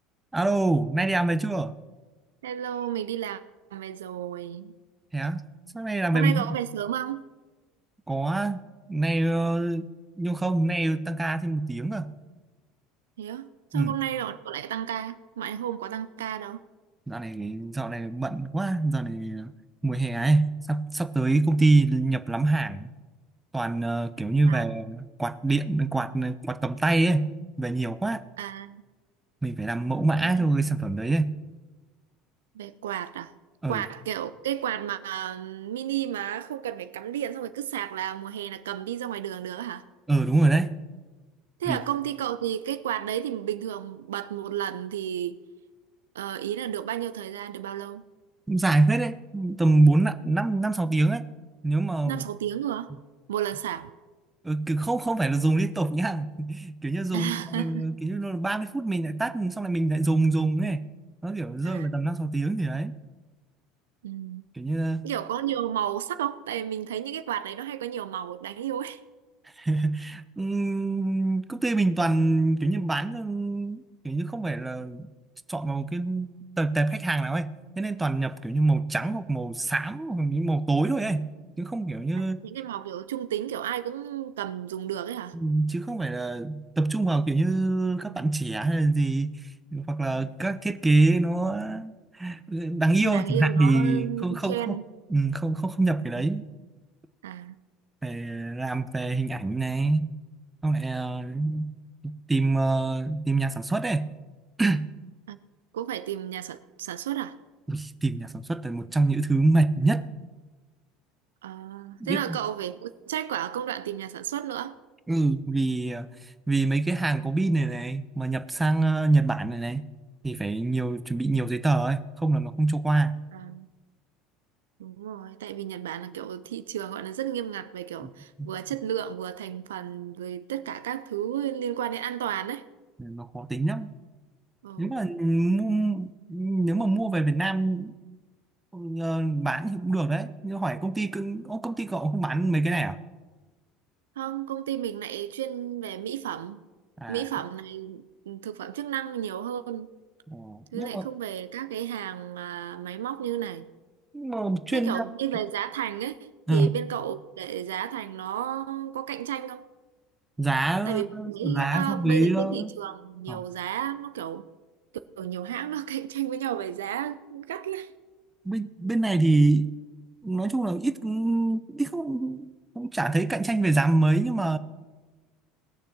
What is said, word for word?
Alo, nay đi làm về chưa? Hello, mình đi làm về rồi. Thế á? Sao nay làm về Hôm nay cậu có về sớm không? có á? Nay ờ, nhưng không, nay tăng ca thêm một tiếng à? Thế á? Ừ, Sao hôm nay cậu cậu lại tăng ca? Mọi hôm có tăng ca đâu. dạo này dạo này bận quá, dạo này mùa hè ấy, sắp sắp tới công ty nhập lắm hàng, toàn ờ, kiểu như À, về quạt điện, quạt quạt cầm tay ấy, về nhiều quá. à, Mình phải làm mẫu mã cho cái sản phẩm đấy ấy. về quạt à? Ừ, Quạt kiểu cái quạt mà à, mini mà không cần phải cắm điện xong rồi cứ sạc là mùa hè là cầm đi ra ngoài đường được hả? ừ đúng rồi đấy. Thế là công ty cậu thì cái quạt đấy thì bình thường bật một lần thì ờ, ý là được bao nhiêu thời gian, được bao lâu? Cũng dài phết đấy, tầm bốn năm năm sáu tiếng ấy. Nếu mà Năm sáu tiếng nữa. Một lần sạc. ừ, kiểu không không phải là dùng liên tục nhá, kiểu như dùng ừ, kiểu như là ba mươi phút mình lại tắt, xong lại mình lại dùng dùng ấy, nó kiểu rơi vào À, tầm năm sáu tiếng thì đấy, ừ. kiểu như Kiểu có nhiều màu sắc không? Tại vì mình thấy những cái quạt đấy nó hay có nhiều màu đáng yêu ấy. ừm, công ty mình toàn kiểu như bán cho- kiểu như không phải là chọn vào một cái tệp tệp khách hàng nào ấy, thế nên toàn nhập kiểu như màu trắng hoặc màu xám hoặc những màu tối thôi ấy, chứ không kiểu như Những cái màu kiểu trung tính kiểu ai cũng cầm dùng được ấy hả? chứ không phải là tập trung vào kiểu như các bạn trẻ hay là gì, hoặc là các thiết kế nó đáng yêu Đáng chẳng yêu hạn nó thì không không không trend. ừ, không không không nhập cái đấy, À, phải làm về hình ảnh này, không lại ờ, tìm ờ, tìm nhà sản xuất ấy. à, cũng phải tìm nhà sản, sản xuất à? Ui, tìm nhà sản xuất là một trong những thứ mệt nhất, À, thế biết là cậu phải phụ trách cả công đoạn tìm nhà sản xuất nữa. ừ, vì vì mấy cái hàng có pin này này mà nhập sang ờ, Nhật Bản này này thì phải nhiều chuẩn bị nhiều giấy tờ ấy, không là nó không cho qua. À, đúng rồi, tại vì Nhật Bản là kiểu thị trường gọi là rất nghiêm ngặt về kiểu vừa chất lượng vừa thành phần rồi tất cả các thứ liên quan đến an toàn đấy. Nó khó tính lắm. Ừ. Nếu mà mua nếu mà mua về Việt Nam ờ, bán thì cũng được đấy, nhưng hỏi công ty cưng ô, công ty cậu không bán mấy cái này à? Không, công ty mình lại chuyên về mỹ phẩm. Mỹ À, phẩm này thực phẩm chức năng nhiều hơn. ờ, Chứ nhưng lại mà, không về các cái hàng à, máy móc như này. nhưng mà Thế chuyên kiểu đi về giá thành ấy thì ừ, bên cậu để giá thành nó có cạnh tranh không? giá Tại vì mình thấy giá so à, bây giờ với ờ, trên thị trường ờ, nhiều giá nó kiểu, kiểu nhiều hãng nó cạnh tranh với nhau về giá gắt lắm. bên bên này thì nói chung là ít ít không cũng chả thấy cạnh tranh về giá mấy, nhưng mà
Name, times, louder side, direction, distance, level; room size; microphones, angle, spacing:
voice 1, 0.3-1.7 5.1-5.4 5.7-6.4 8.1-8.6 8.9-9.9 10.2-12.1 13.7-13.9 17.1-19.5 19.8-22.9 23.5-27.3 27.6-28.2 29.4-31.3 33.6-33.9 40.1-40.7 41.7-41.8 48.5-51.2 51.6-52.2 54.4-60.9 61.2-62.9 64.5-65.1 69.6-75.1 75.5-76.3 76.6-81.3 81.6-82.4 85.3-89.3 89.7-94.8 95.1-96.5 98.0-100.1 100.6-101.7 102.0-104.1 104.6-104.9 107.7-110.0 112.0-112.4 115.1-119.9 120.2-123.1 128.4-128.5 133.0-133.9 134.8-137.9 138.7-143.0 147.0-147.2 150.3-151.0 154.1-155.0 156.5-156.7 160.4-162.7 163.3-163.4 168.4-169.7 170.2-172.5 172.7-174.6, right 2 dB, 10° right, 0.8 m, -25 dB
voice 2, 2.4-3.4 3.7-4.7 6.1-7.2 13.2-16.6 24.5-24.7 28.4-28.8 30.2-30.3 32.5-33.3 33.7-39.8 41.6-45.3 46.1-48.0 52.1-52.9 53.3-53.9 57.1-57.8 61.6-61.9 64.0-64.4 65.0-69.0 82.4-85.4 93.0-94.8 97.2-97.6 105.3-105.4 105.7-107.3 111.4-114.7 123.3-123.7 124.8-132.6 134.6-135.0 144.2-146.6 147.1-149.9 150.7-153.7 154.7-159.6 160.9-164.4 165.2-167.9, right 11 dB, 70° right, 0.4 m, -32 dB
18.5 x 6.8 x 7.3 m
figure-of-eight pair, 65°, 0 cm